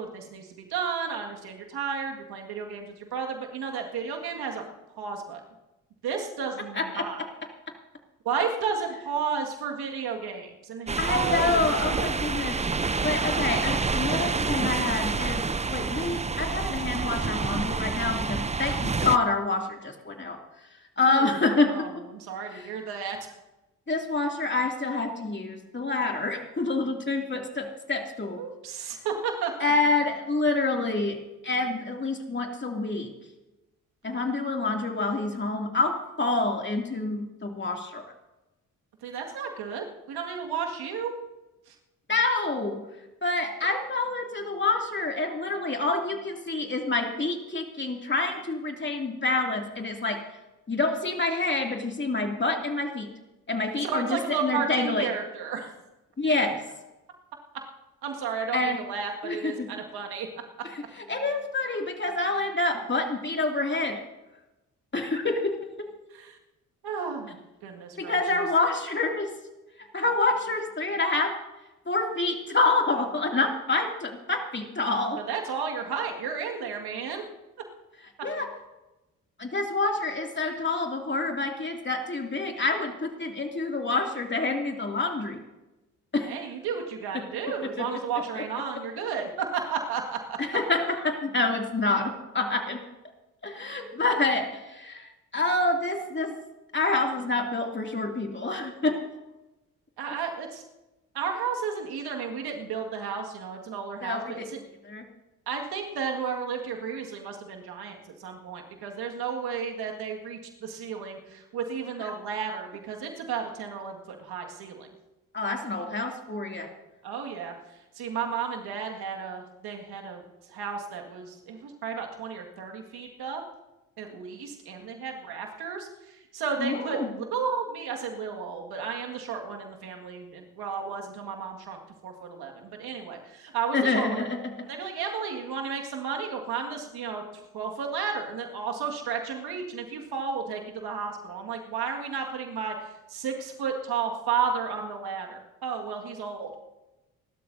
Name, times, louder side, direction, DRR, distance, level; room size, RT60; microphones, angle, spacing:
voice 1, 0.0-4.6 5.0-5.4 6.0-7.2 8.2-11.6 21.0-23.3 28.4-29.9 39.0-41.1 41.7-41.8 53.8-55.7 58.0-60.3 66.1-66.4 66.8-68.4 75.2-77.2 86.3-90.4 100.0-100.6 101.1-104.6 105.5-114.9 117.0-117.5 117.9-120.2 120.5-123.4 124.0-134.3 134.7-137.2 137.5-146.5, right 6 dB, 65° right, 2 dB, 2.0 m, -33 dB
voice 2, 6.7-7.3 11.0-12.6 13.0-20.4 21.0-21.9 22.5-22.7 23.9-28.4 29.6-33.1 34.0-38.1 42.1-42.8 43.2-50.2 50.7-53.1 53.5-55.1 56.2-56.6 58.5-58.8 59.2-59.7 60.6-64.0 64.9-65.9 68.0-69.3 69.9-71.3 71.9-75.2 78.2-78.5 79.4-85.4 86.1-86.4 87.8-87.9 88.4-88.5 90.4-92.8 93.4-96.4 96.7-99.0 104.0-104.5 104.8-105.0 115.3-116.7 126.6-127.1 133.7-134.4, left 3 dB, 25° left, 2 dB, 2.7 m, -27 dB
sound 1, 10.9-19.2, right 4 dB, 15° right, 0.6 m, -28 dB
28.0 x 12.5 x 2.7 m, 1.0 s
hypercardioid pair, 45°, 40 cm